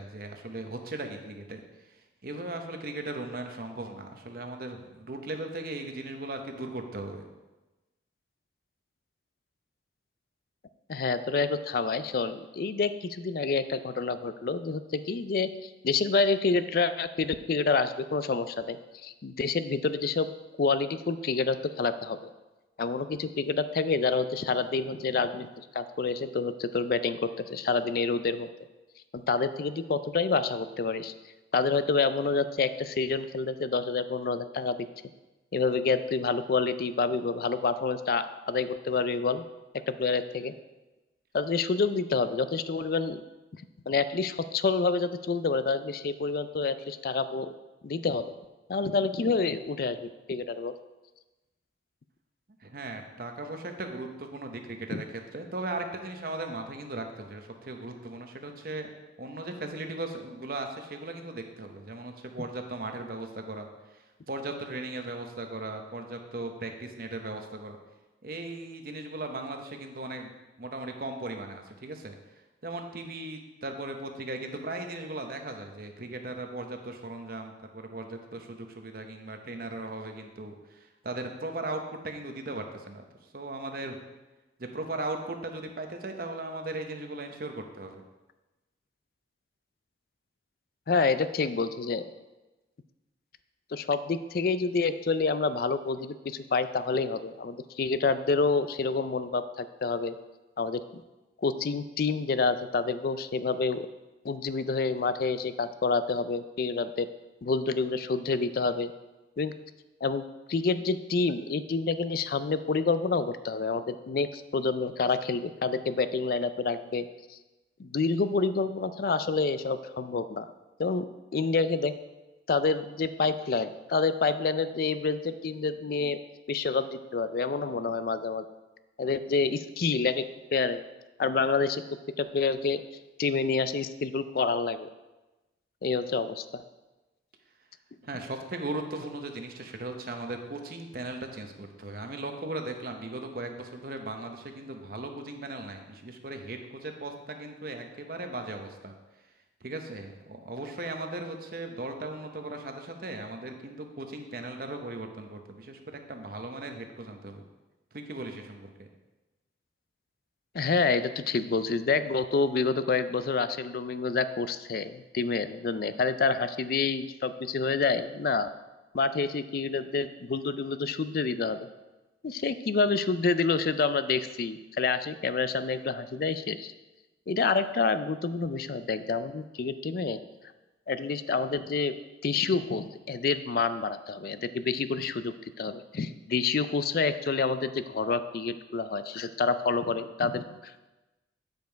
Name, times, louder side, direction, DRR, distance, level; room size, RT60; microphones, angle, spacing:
voice 1, 0.0-1.6 2.2-7.2 52.6-55.1 55.3-58.9 59.2-63.7 64.3-67.8 68.2-70.3 70.6-72.1 72.6-83.0 83.3-84.0 84.6-88.0 138.0-148.9 149.6-157.4 157.9-158.9, right 2 dB, 50° right, 4 dB, 0.9 m, -38 dB
voice 2, 10.9-20.3 20.6-22.3 22.8-27.2 27.5-28.5 29.1-31.1 31.5-34.8 35.5-39.4 39.9-40.5 41.3-43.2 43.9-47.5 47.8-48.3 48.7-50.7 54.9-55.0 90.9-92.0 93.7-100.2 100.6-101.0 101.4-103.9 104.2-107.1 107.4-108.9 109.4-109.5 110.0-110.2 110.5-117.4 117.8-120.5 120.8-121.1 121.3-121.9 122.5-126.2 126.5-128.4 129.0-130.2 130.5-130.8 131.2-131.8 132.2-132.8 133.2-134.9 135.8-136.6 160.5-168.5 168.9-171.7 172.2-176.7 177.3-180.2 180.9-181.9 182.2-190.9, left 4 dB, 50° left, 13 dB, 0.4 m, -28 dB
9.1 x 5.3 x 4.5 m, 1.1 s
head